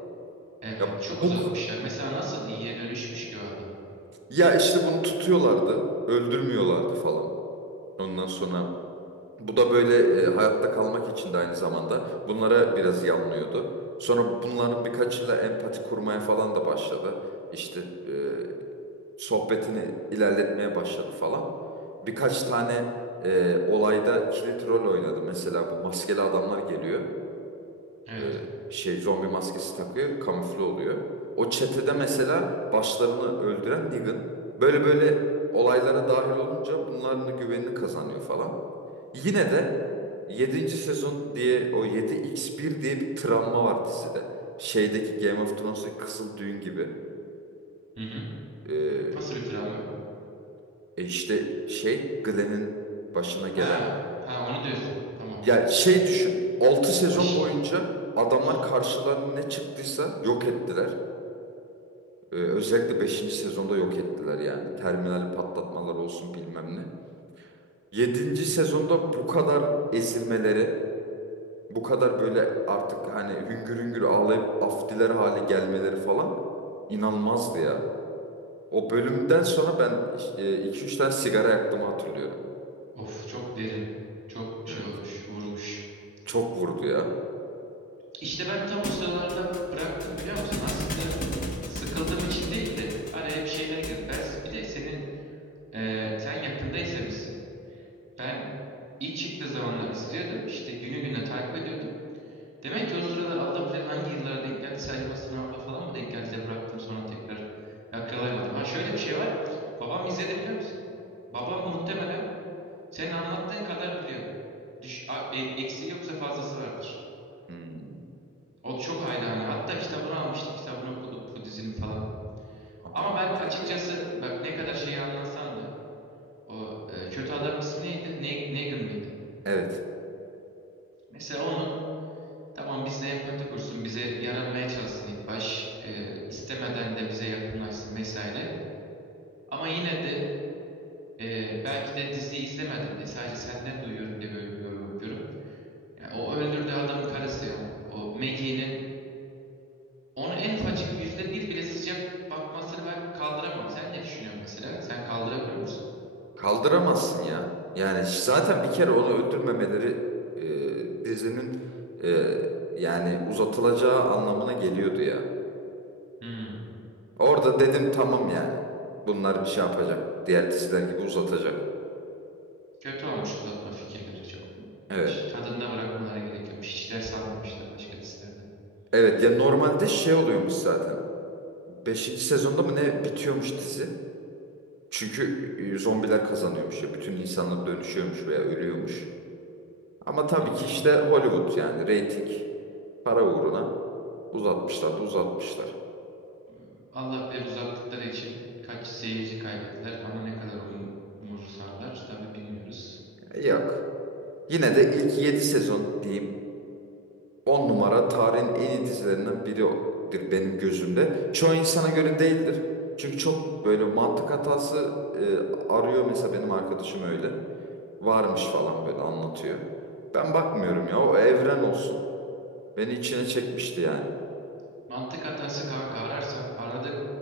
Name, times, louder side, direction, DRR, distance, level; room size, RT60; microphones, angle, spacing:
voice 1, 0.6-3.7 28.1-28.2 48.0-48.3 49.1-49.8 53.6-53.9 54.2-55.4 57.1-57.3 58.4-58.6 82.9-83.8 84.3-85.8 88.2-95.0 95.7-97.4 98.2-98.4 99.0-101.9 102.6-110.7 111.3-112.2 112.9-114.2 114.8-117.0 118.6-121.2 121.4-122.0 122.9-125.7 126.5-129.0 131.1-131.7 132.5-138.5 139.5-140.2 141.2-145.2 145.5-145.6 146.0-148.7 150.2-152.0 152.3-155.8 166.2-166.6 172.8-174.4 174.9-178.4 190.4-190.7 196.5-198.3 198.6-200.9 201.2-203.0 224.9-226.9, right 1 dB, 35° right, -1 dB, 2.8 m, -33 dB
voice 2, 4.3-7.3 8.0-8.7 9.4-13.6 14.0-17.1 17.5-18.5 19.2-21.4 22.0-22.8 23.2-27.0 28.2-28.4 28.7-31.0 31.4-32.4 32.7-34.2 34.6-35.2 35.5-38.5 39.1-39.7 40.3-44.2 44.6-46.9 48.7-49.2 51.0-52.7 53.1-53.8 55.4-56.3 56.6-57.8 58.2-60.9 62.3-66.9 67.9-70.7 71.7-76.3 76.9-77.8 78.7-82.3 84.7-84.8 86.3-87.1 117.5-118.0 122.8-123.1 123.6-123.7 129.4-129.8 156.4-157.5 157.7-160.0 160.4-161.5 162.0-162.4 162.8-165.2 167.2-168.6 169.1-170.0 170.3-171.5 174.9-175.1 178.9-181.0 181.7-183.9 184.9-185.3 185.6-189.0 190.1-192.4 193.0-193.7 194.3-195.7 203.3-203.8 204.5-206.3 207.5-209.8 210.1-212.6 213.0-215.4 215.7-217.3 218.0-219.6 220.1-222.0 222.8-224.1, right 2 dB, 55° right, 6 dB, 0.9 m, -25 dB
Thump thud, 88.8-94.4, left 1 dB, 40° left, 1.1 m, -35 dB
12.5 x 5.0 x 7.9 m, 3.0 s
head